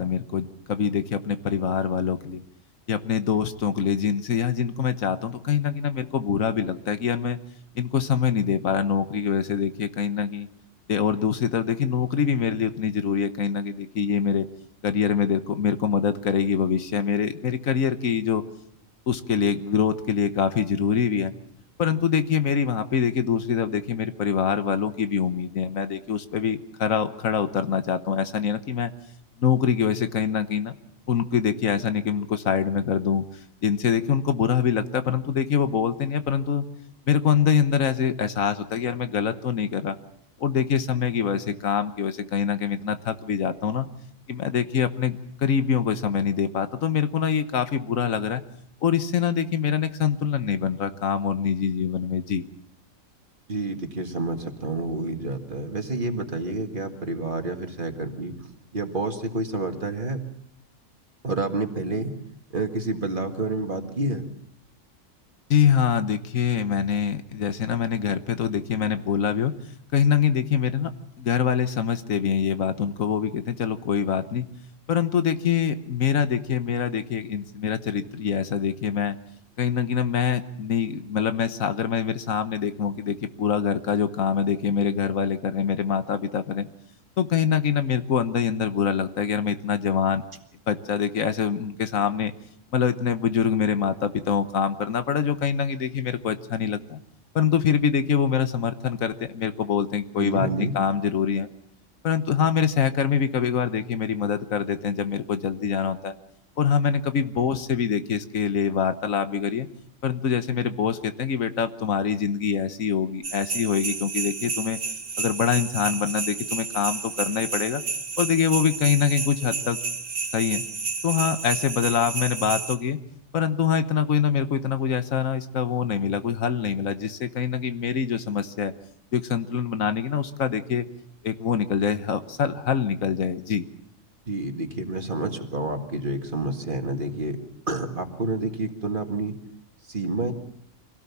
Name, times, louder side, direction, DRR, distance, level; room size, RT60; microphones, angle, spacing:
voice 1, 0.0-2.4 2.9-7.4 7.7-10.5 10.9-14.4 14.8-18.4 19.1-21.3 21.8-28.9 29.4-30.7 31.1-33.2 33.6-36.7 37.1-40.0 40.4-43.9 44.3-48.4 48.8-52.5 65.5-69.5 69.9-70.9 71.2-74.5 74.9-79.2 79.6-86.7 87.2-90.3 90.7-92.3 92.7-97.0 97.3-100.5 100.7-101.5 102.0-106.2 106.6-109.7 110.0-114.8 115.2-117.8 118.2-119.8 120.3-120.6 121.0-123.0 123.3-128.7 129.1-130.9 131.2-133.7, left 7 dB, 85° left, 11 dB, 1.5 m, -24 dB
voice 2, 53.5-58.3 58.7-60.2 61.2-62.1 62.5-64.3 100.2-100.8 134.3-137.4 137.7-139.4 139.9-140.3, right 2 dB, 40° right, 4 dB, 2.1 m, -29 dB
sound 1, 113.2-122.8, right 4 dB, 70° right, 2.2 m, -31 dB
25.0 x 17.5 x 7.1 m, 0.70 s
omnidirectional pair, 1.4 m